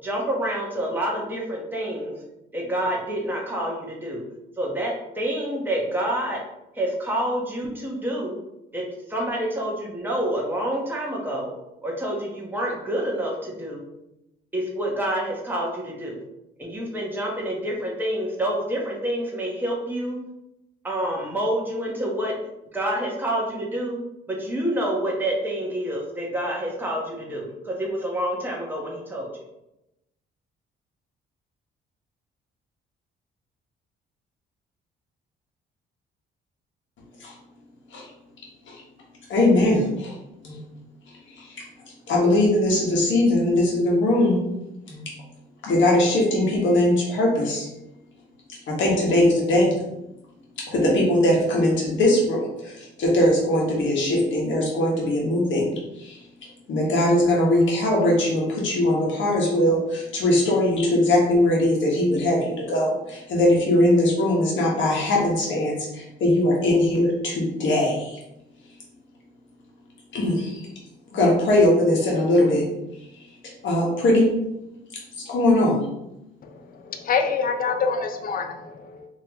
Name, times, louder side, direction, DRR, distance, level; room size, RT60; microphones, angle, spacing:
voice 1, 0.0-2.2 2.5-4.2 4.6-6.5 6.7-8.4 8.7-11.5 11.8-13.8 14.5-16.2 16.6-20.2 20.8-22.5 22.7-24.0 24.3-29.3, right 1 dB, 10° right, -2 dB, 1.1 m, -28 dB
voice 2, 39.3-40.1 40.4-40.6 41.4-41.5 42.1-44.5 44.9-45.0 45.6-47.7 48.7-49.7 50.6-56.2 56.7-68.2 70.1-70.7 71.1-72.7 73.6-74.3 75.2-75.8, left 1 dB, 75° left, -3 dB, 1.4 m, -21 dB
voice 3, 76.4-79.1, left 5 dB, 45° left, 5 dB, 0.6 m, -26 dB
4.0 x 3.0 x 2.9 m, 0.89 s
cardioid pair, 90°, 20 cm